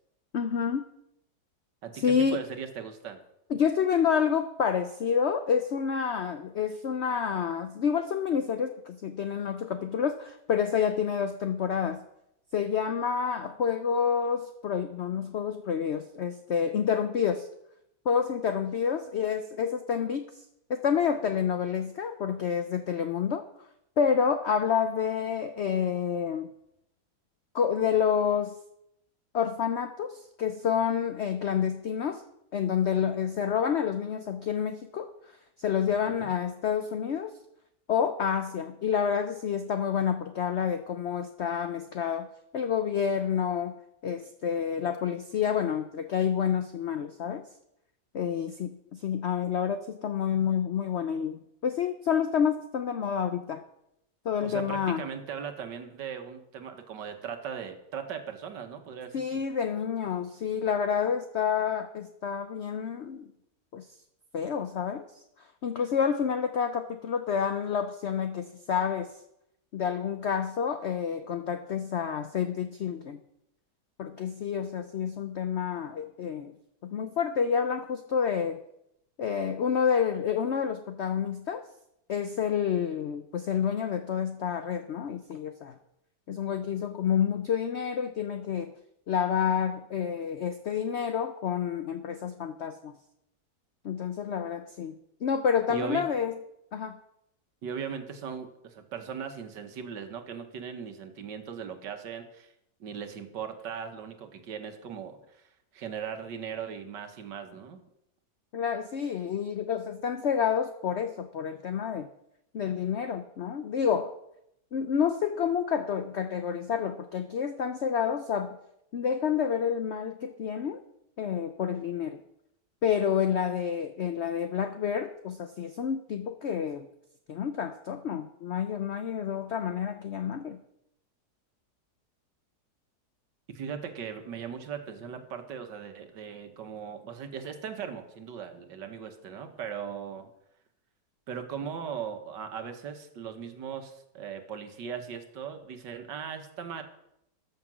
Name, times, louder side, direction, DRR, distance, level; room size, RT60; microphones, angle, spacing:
voice 1, 0.3-0.9 1.9-2.4 3.5-12.0 12.5-17.5 18.1-20.3 20.7-23.4 24.0-26.5 27.5-28.6 29.3-32.2 32.5-35.1 35.6-37.3 37.9-42.3 42.5-47.5 48.1-53.6 54.2-55.1 59.1-63.3 63.7-63.9 64.3-65.1 65.6-69.1 69.7-73.2 74.0-76.5 76.8-78.6 79.2-81.6 82.1-85.7 86.3-88.7 89.1-92.9 93.8-96.3 96.7-97.0 108.5-112.1 112.5-114.1 114.7-118.6 118.9-120.8 121.2-122.2 122.8-126.9 127.3-130.6, left 7 dB, 75° left, 9 dB, 0.6 m, -29 dB
voice 2, 2.3-3.2 36.0-36.3 54.4-59.4 95.7-96.0 97.6-102.5 102.8-105.4 105.7-107.8 133.5-140.3 141.3-146.8, right 7 dB, 85° right, 7 dB, 1.8 m, -38 dB
13.5 x 5.9 x 6.2 m, 0.80 s
omnidirectional pair, 1.9 m